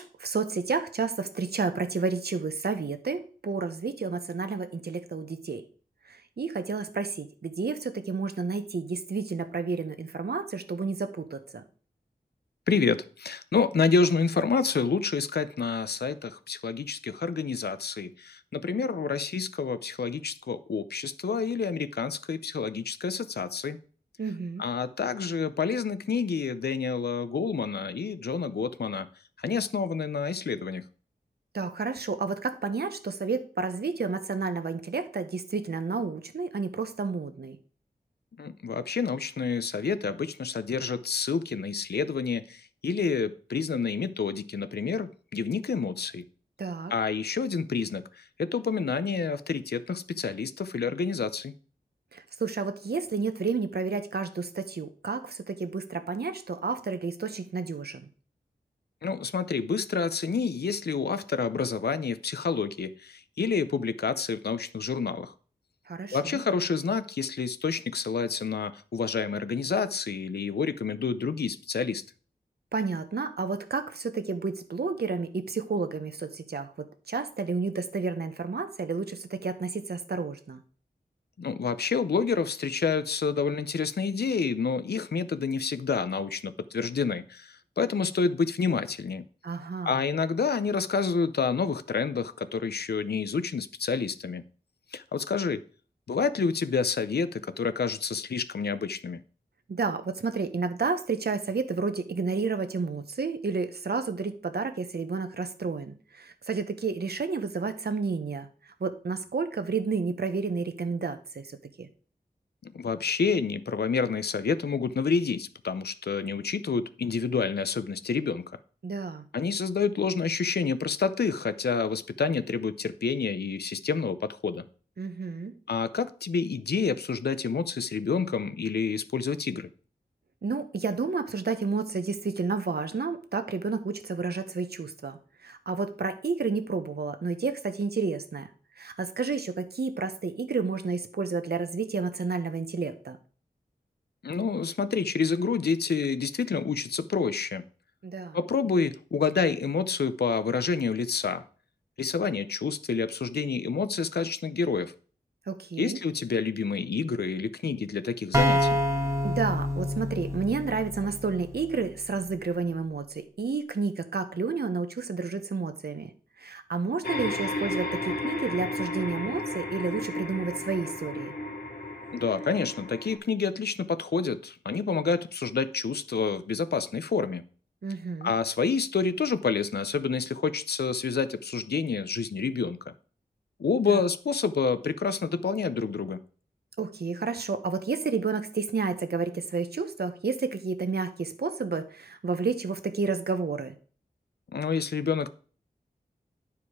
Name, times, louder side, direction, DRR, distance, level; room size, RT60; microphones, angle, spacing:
voice 1, 0.0-5.6 6.1-11.6 24.2-24.6 31.5-37.6 46.6-46.9 52.1-58.1 65.9-66.4 72.7-80.6 89.4-90.0 99.7-111.4 111.8-111.9 118.8-119.2 125.0-125.6 130.4-138.5 138.8-143.2 148.0-148.4 155.5-156.0 159.2-166.1 166.4-171.3 177.8-178.3 183.9-184.0 186.8-193.7, right 4 dB, 80° right, 9 dB, 0.9 m, -31 dB
voice 2, 12.7-23.8 24.6-29.1 29.4-30.8 38.4-46.2 46.9-51.5 59.0-65.3 66.1-72.0 81.4-89.2 89.8-94.4 94.9-95.6 96.1-99.2 112.6-118.6 119.3-124.6 125.7-129.7 144.2-147.6 148.3-151.4 152.0-154.9 155.8-158.8 172.1-177.4 178.2-182.9 183.6-186.2 194.5-195.3, left 5 dB, 90° left, 13 dB, 0.6 m, -28 dB
sound 1, 158.3-162.0, left 1 dB, 15° right, 1.2 m, -28 dB
sound 2, 167.0-173.2, left 2 dB, 70° left, 2.3 m, -34 dB
10.0 x 4.7 x 4.8 m, 0.41 s
wide cardioid pair, 65°, 16 cm